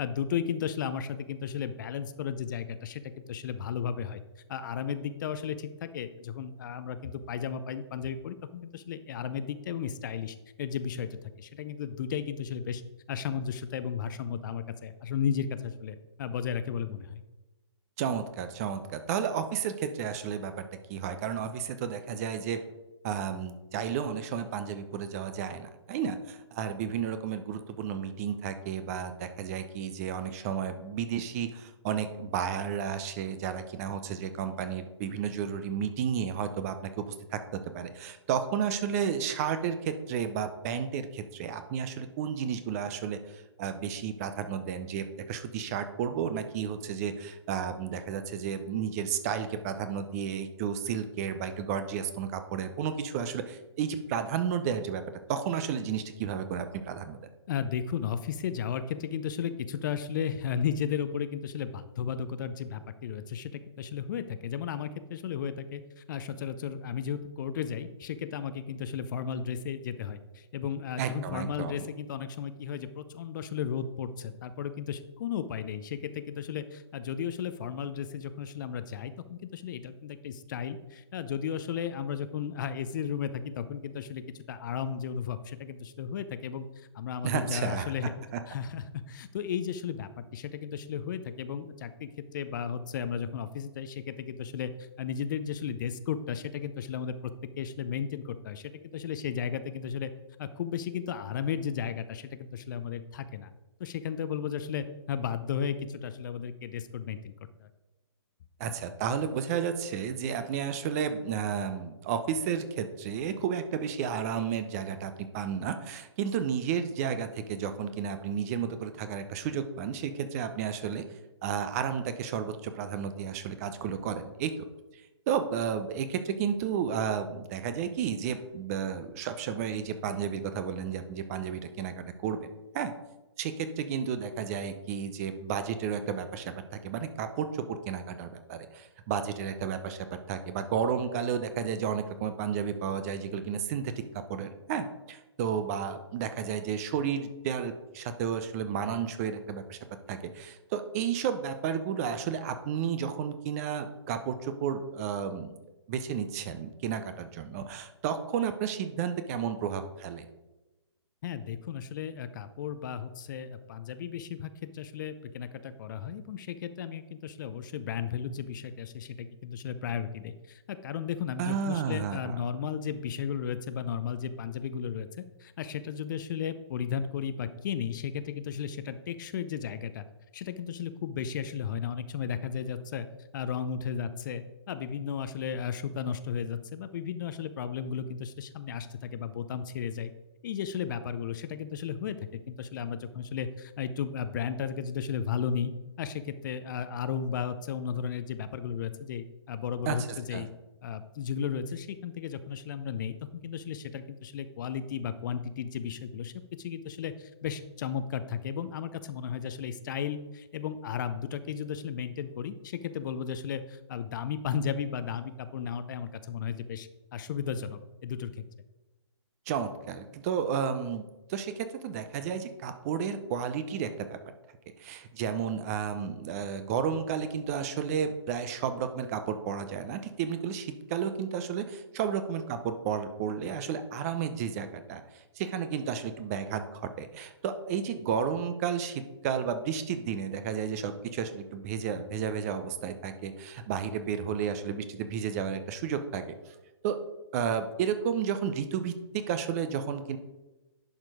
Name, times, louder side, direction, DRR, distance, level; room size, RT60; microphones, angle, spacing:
voice 1, 0.0-4.2 4.5-12.8 13.1-17.2 57.5-88.1 88.5-100.1 100.4-103.5 103.8-107.3 107.6-107.7 161.2-180.0 180.3-183.1 183.3-190.1 190.4-195.7 196.0-200.5 200.8-218.4, left 8 dB, 45° left, 12 dB, 0.6 m, -34 dB
voice 2, 18.0-20.6 20.9-22.6 23.0-55.0 55.3-57.2 71.0-71.8 87.2-87.9 88.3-88.4 108.6-121.0 121.4-124.5 125.3-132.5 132.7-132.9 133.4-149.8 150.1-155.5 155.9-160.3 171.4-172.4 199.9-200.0 200.3-200.5 219.5-221.0 221.3-224.2 224.8-246.5 246.8-247.0 247.3-250.2, right 7 dB, 30° right, 10 dB, 0.7 m, -32 dB
11.0 x 4.4 x 4.8 m, 1.1 s
hypercardioid pair, 135°, 15 cm